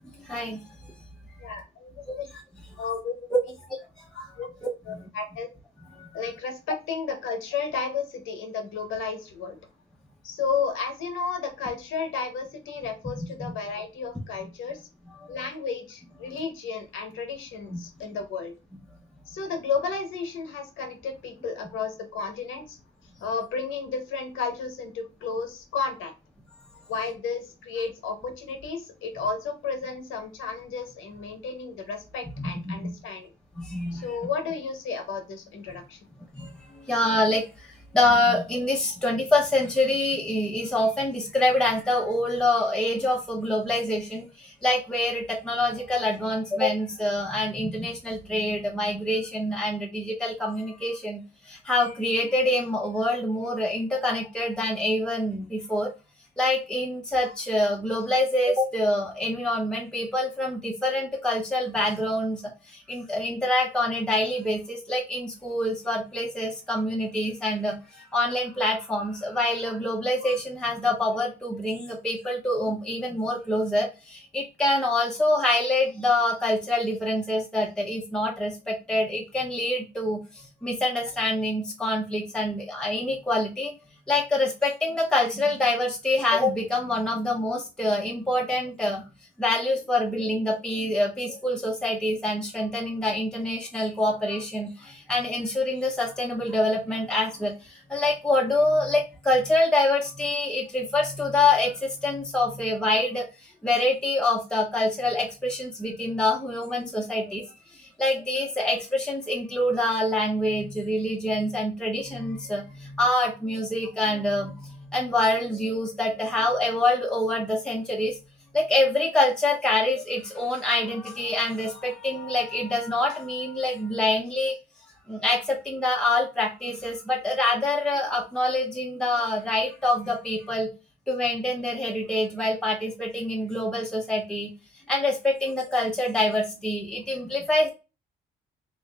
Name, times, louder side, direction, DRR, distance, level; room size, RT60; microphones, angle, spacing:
voice 1, 0.3-0.6 2.1-2.2 4.9-5.1 6.0-6.1 13.2-13.3 17.7-17.8 32.3-33.0 33.6-34.0 36.3-36.5 36.9-37.4 37.9-51.2 51.5-55.9 56.4-62.4 62.7-67.7 68.1-80.2 80.6-83.7 84.1-89.0 89.4-97.5 97.9-103.3 103.6-107.4 108.0-118.1 118.5-124.5 125.1-130.7 131.1-134.5 134.9-137.7, left 1 dB, 5° left, -3 dB, 0.8 m, -26 dB
voice 2, 1.4-2.3 2.8-3.3 4.1-4.5 4.9-5.5 6.1-9.6 10.2-14.9 15.3-18.5 19.3-22.8 23.2-26.1 26.9-33.3 33.9-36.0, left 5 dB, 85° left, 5 dB, 1.1 m, -32 dB
3.1 x 2.6 x 3.3 m, 0.29 s
cardioid pair, 90°, 20 cm